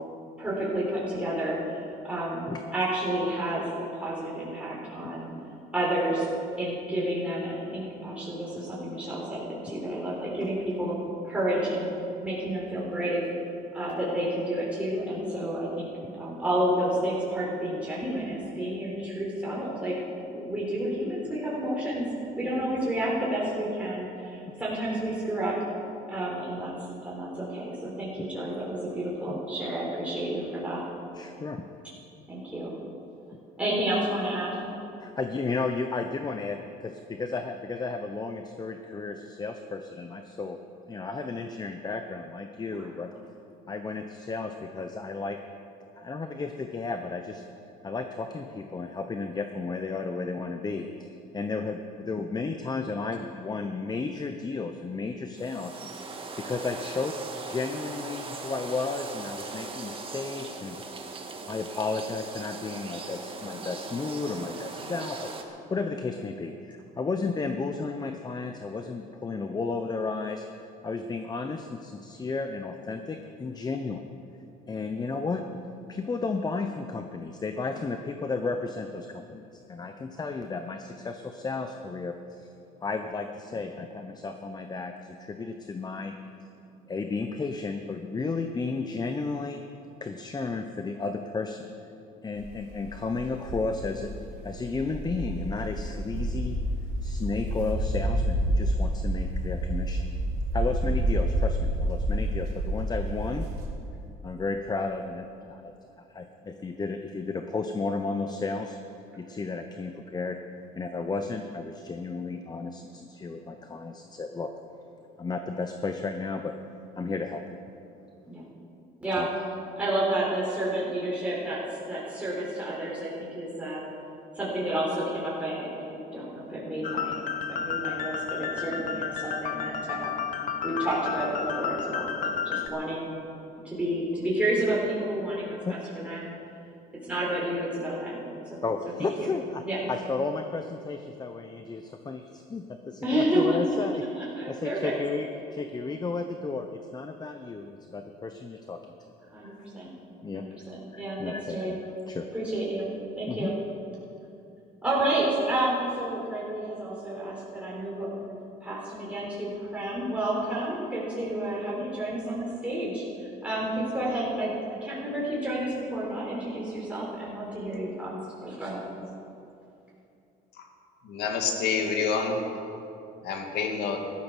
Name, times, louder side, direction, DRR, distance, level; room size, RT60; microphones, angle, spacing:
voice 1, 0.4-2.5 2.7-5.3 5.7-6.2 6.6-10.9 11.2-11.9 12.2-13.3 13.7-15.9 16.1-19.9 20.3-22.1 22.4-25.6 26.1-26.7 27.0-30.8 32.3-32.7 33.6-34.6 118.3-118.5 119.0-119.3 119.8-121.6 121.9-123.8 124.3-127.2 127.5-130.1 130.6-133.1 133.6-136.3 137.0-138.3 139.0-139.3 139.6-139.8 143.0-143.6 144.1-144.9 149.3-149.9 150.3-151.7 152.3-152.9 153.2-153.5 154.8-158.3 158.6-168.1 168.4-168.8, right 1 dB, 10° right, -6 dB, 4.1 m, -30 dB
voice 2, 31.1-31.6 35.0-40.6 40.9-43.1 43.7-45.4 46.0-47.4 47.8-55.8 56.4-57.1 57.5-60.8 61.5-74.0 74.7-75.4 75.9-82.5 82.8-86.1 86.9-89.6 90.0-91.7 92.2-94.1 94.4-96.6 97.0-100.1 100.5-103.5 104.2-108.8 109.2-110.4 110.8-114.5 115.2-116.5 117.0-117.6 119.2-119.3 132.5-132.6 135.7-135.8 138.6-139.6 139.9-144.1 144.5-148.9 149.4-149.6 150.2-150.4 150.9-152.3 153.3-153.5, left 4 dB, 25° left, 6 dB, 0.8 m, -33 dB
sound 1, 55.4-65.4, right 3 dB, 30° right, 1.7 m, -39 dB
Very Quiet Island, 92.4-103.7, right 1 dB, 70° right, 3.8 m, -29 dB
sound 2, 126.8-132.7, left 7 dB, 50° left, 1.1 m, -32 dB
voice 3, 171.0-172.4 173.2-174.0, left 5 dB, 75° left, 3 dB, 2.1 m, -28 dB
14.5 x 13.0 x 6.3 m, 2.7 s
cardioid pair, 110°, 17 cm